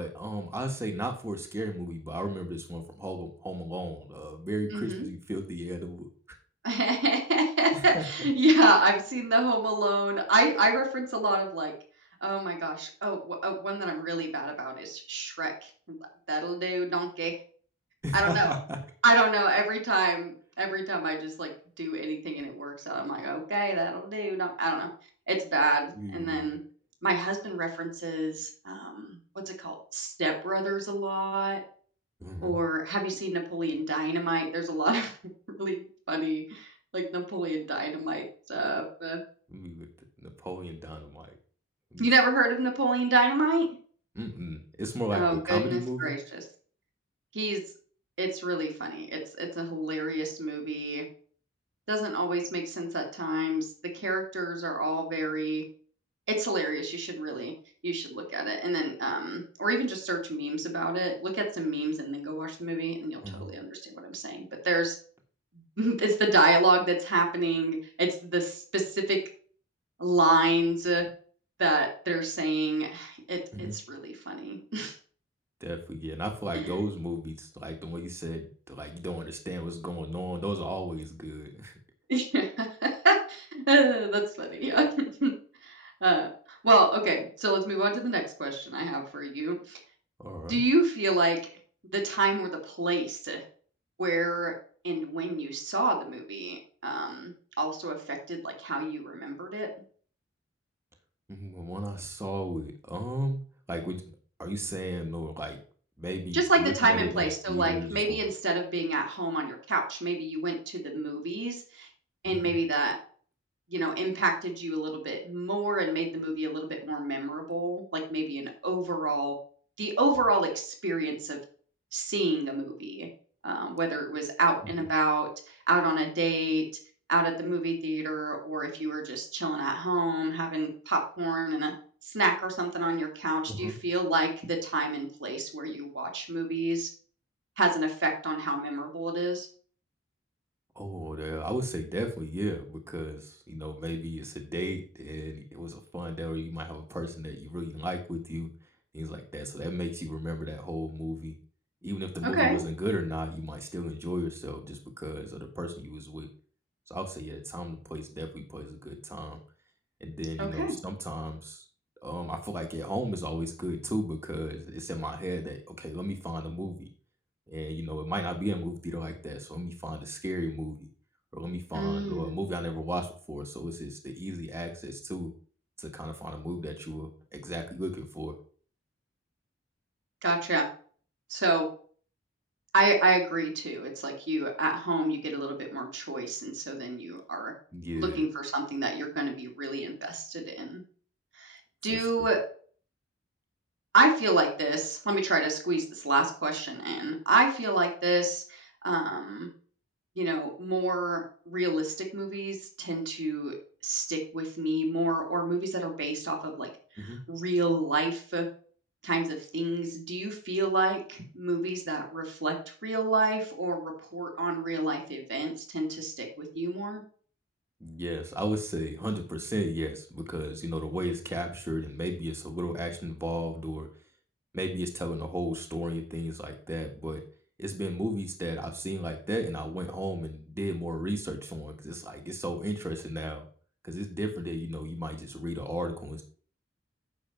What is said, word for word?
But um, I say not for a scary movie, but I remember this one from Home Home Alone. Uh, very Mhm. Christmas, you filthy animal. Yeah, I've seen the Home Alone. I I reference a lot of, like, oh my gosh. Oh, w uh, one that I'm really bad about is Shrek. "That'll do, donkey." I don't know. I don't know. Every time every time I just, like, do anything and it works out, I'm like, "Okay, that'll do." No, I don't know. It's bad. And Yeah. then my husband references, um, what's it called? Step Brothers a lot. Mhm. Or have you seen Napoleon Dynamite? There's a lot of really funny, like, Napoleon Dynamite stuff, uh Let me look at Napoleon Dynamite. Let me You see. never heard of Napoleon Dynamite? Mm-mm. It's more like Oh, a comedy goodness movie? gracious. He's it's really funny. It's it's a hilarious movie. Doesn't always make sense at times. The characters are all very it's hilarious. You should really you should look at it and then, um or even just search memes about it. Look at some memes and then go watch the movie, and you'll Mhm. totally understand what I'm saying. But there's it's the dialogue that's happening. It's the specific lines, uh, that they're saying. It Mhm. it's really funny. Definitely, yeah, and I feel like those movies, like the one you said, like, you don't understand what's going on, those are always good. Yeah. Uh, that's funny, yeah. Uh, well, okay, so let's move on to the next question I have for you. Do Alright. you feel like the time or the place where and when you saw the movie, um, also affected, like, how you remembered it? Mhm, when I saw it, um, like, would are you saying or, like, maybe Just like the looking time at and it in place. So, like, theaters maybe or instead of being at home on your couch, maybe you went to the movies and Mhm. maybe that, you know, impacted you a little bit more and made the movie a little bit more memorable, like maybe an overall the overall experience of seeing a movie, um, whether it was out and Mhm. about, out on a date, out at the movie theater, or if you were just chilling at home, having popcorn and a snack or something on your couch. Do you Uh-huh. feel like the time and place where you watch movies has an effect on how memorable it is? Oh, yeah, I would say definitely, yeah, because, you know, maybe it's a date and it was a fun day, or you might have a person that you really like with you, things like that. So that makes you remember that whole movie. Even if the movie Okay. wasn't good or not, you might still enjoy yourself just because of the person you was with. So I would say, yeah, time and place definitely plays a good time. And then, you know, Okay. sometimes um I feel like at home is always good too because it's in my head that okay, let me find a movie. And, you know, it might not be a movie theater like that, so let me find a scary movie, or let me find or a Mm. movie I never watched before, so it's just the easy access to to kinda find a movie that you were exactly looking for. Gotcha. So I I agree too. It's like you at home, you get a little bit more choice, and so then you are Yeah, looking for something that you're gonna be really invested in. for sure. Do I feel like this let me try to squeeze this last question in. I feel like this, um, you know, more realistic movies tend to stick with me more, or movies that are based off of, like, Mhm. real life kinds of things. Do you feel like movies that reflect real life or report on real life events tend to stick with you more? Yes, I would say one hundred percent yes, because, you know, the way it's captured and maybe it's a little action involved or maybe it's telling a whole story and things like that, but it's been movies that I've seen like that, and I went home and did more research on because it's like it's so interesting now because it's different than you know you might just read an article and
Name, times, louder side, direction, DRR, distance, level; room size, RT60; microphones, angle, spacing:
voice 1, 0.0-6.4 7.7-8.1 18.0-18.8 25.9-26.5 32.2-32.6 39.5-39.9 40.2-41.4 41.9-42.1 44.1-46.1 63.2-63.5 73.5-73.8 75.6-81.7 90.2-90.6 101.3-103.4 103.7-104.0 104.4-105.6 106.0-108.3 112.2-112.6 124.6-124.7 133.5-133.7 140.7-148.5 148.9-151.3 151.8-156.3 156.9-159.4 160.0-161.6 162.0-166.9 167.5-170.9 171.3-175.3 175.8-178.3 187.7-188.2 191.9-192.3 207.0-207.2 217.8-223.9 224.5-227.2 227.6-233.5 233.8-236.2, equal, 15° right, 3 dB, 1.6 m, -35 dB
voice 2, 4.7-5.1 6.6-11.7 12.2-15.7 16.3-17.3 18.1-18.5 19.0-21.5 21.8-24.9 25.3-26.6 27.0-29.2 29.5-31.6 32.4-35.1 35.5-39.2 42.0-43.7 45.1-46.4 47.3-47.6 48.2-51.0 51.9-53.7 53.9-55.6 56.3-57.5 57.8-65.0 65.8-69.2 70.0-71.0 71.6-74.9 76.5-76.6 82.1-84.9 85.2-85.3 85.6-89.8 90.5-91.4 91.9-93.4 94.0-94.5 94.8-99.7 106.3-111.9 112.2-112.9 113.7-119.3 119.8-121.4 121.9-123.1 123.4-125.3 125.7-126.6 127.1-131.7 132.0-136.9 137.6-139.5 152.2-152.6 160.4-160.8 171.7-172.4 180.2-180.7 181.3-181.7 182.7-187.5 187.9-190.8 191.4-192.4 193.9-199.5 200.2-203.5 203.8-206.7 207.3-208.5 209.0-212.5 212.8-217.0, right 2 dB, 85° right, 2 dB, 2.9 m, -28 dB
9.3 x 6.8 x 4.6 m, 0.43 s
head